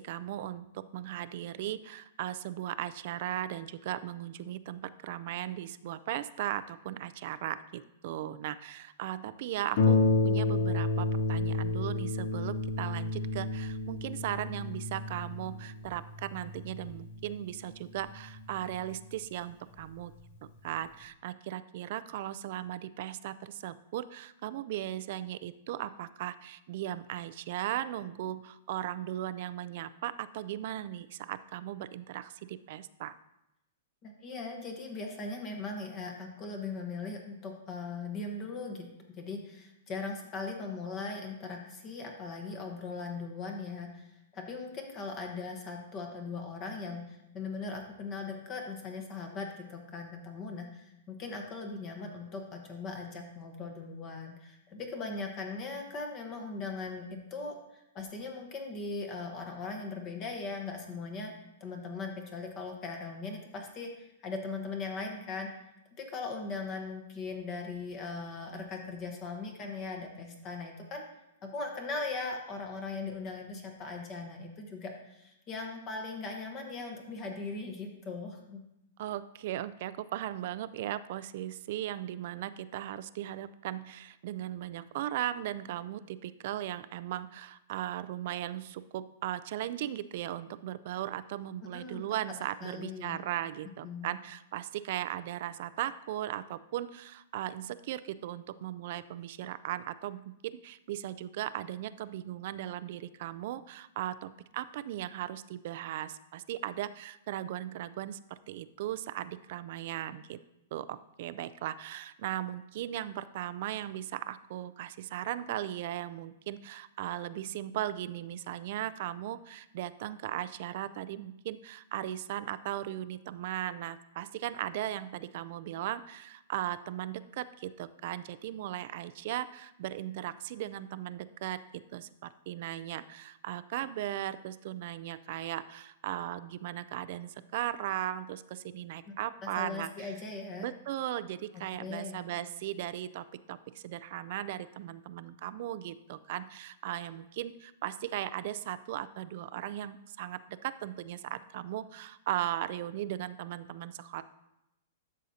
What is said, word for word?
kamu untuk menghadiri, eee, sebuah acara dan juga mengunjungi tempat keramaian di sebuah pesta ataupun acara gitu. Nah, eee, tapi ya aku punya beberapa pertanyaan dulu nih sebelum kita lanjut ke mungkin saran yang bisa kamu terapkan nantinya dan mungkin bisa juga, eee, realistis ya untuk kamu gitu kan. Nah, kira-kira kalau selama di pesta tersebut kamu biasanya itu apakah diam aja nunggu orang duluan yang menyapa atau gimana nih saat kamu berinteraksi di pesta? Nah iya, jadi biasanya memang ya aku lebih memilih untuk, eee, diam dulu gitu. Jadi jarang sekali memulai interaksi apalagi obrolan duluan ya. Tapi mungkin kalau ada satu atau dua orang yang benar-benar aku kenal dekat, misalnya sahabat gitu kan, ketemu, nah mungkin aku lebih nyaman untuk, eee, coba ajak ngobrol duluan. Tapi kebanyakannya kan memang undangan itu pastinya mungkin di, eee, orang-orang yang berbeda ya, nggak semuanya teman-teman, kecuali kalau kayak reunian itu pasti ada teman-teman yang lain kan. Tapi kalau undangan mungkin dari, eee, rekan kerja suami kan ya, ada pesta. Nah itu kan aku nggak kenal ya orang-orang yang diundang itu siapa aja. Nah itu juga yang paling nggak nyaman ya untuk dihadiri gitu. Oke oke, aku paham banget ya posisi yang dimana kita harus dihadapkan dengan banyak orang dan kamu tipikal yang emang, eee, lumayan cukup, eee, challenging gitu ya untuk berbaur atau memulai Mhm, duluan tepat saat sekali. berbicara gitu Mhm. kan. Pasti kayak ada rasa takut ataupun, eee, insecure gitu untuk memulai pembicaraan atau mungkin bisa juga adanya kebingungan dalam diri kamu, eee, topik apa nih yang harus dibahas. Pasti ada keraguan-keraguan seperti itu saat di keramaian gitu. Oke, baiklah. Nah, mungkin yang pertama yang bisa aku kasih saran kali ya yang mungkin uh, lebih simpel gini. Misalnya kamu datang ke acara tadi mungkin arisan atau reuni teman. Nah, pasti kan ada yang tadi kamu bilang uh, teman dekat gitu kan. Jadi mulai aja berinteraksi dengan teman dekat gitu seperti nanya uh, kabar, terus tuh nanya kayak eee, gimana keadaan sekarang, terus ke sini naik Mhm, apa. Nah basa-basi aja ya? betul, jadi kayak Oke. basa-basi dari topik-topik sederhana dari teman-teman kamu gitu kan, eee, yang mungkin pasti kayak ada satu atau dua orang yang sangat dekat tentunya saat kamu, eee, reuni dengan teman-teman sekot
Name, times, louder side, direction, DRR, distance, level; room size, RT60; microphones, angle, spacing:
voice 1, 0.0-20.1 20.4-33.2 79.0-110.4 110.7-140.1 140.6-154.2, right 12 dB, 50° right, 14 dB, 0.3 m, -37 dB
Harp, 9.8-18.9 19.8-19.9 20.4-20.5, left 2 dB, 50° left, 0.7 m, -30 dB
voice 2, 34.0-61.3 61.6-65.5 66.0-71.0 71.4-78.6 91.7-92.0 92.6-93.2 93.8-94.1 139.1-139.2 139.4-140.7 141.8-142.2, left 3 dB, 25° left, 3 dB, 1.0 m, -39 dB
12.0 x 6.2 x 2.8 m, 0.86 s
hypercardioid pair, 155°, 0 cm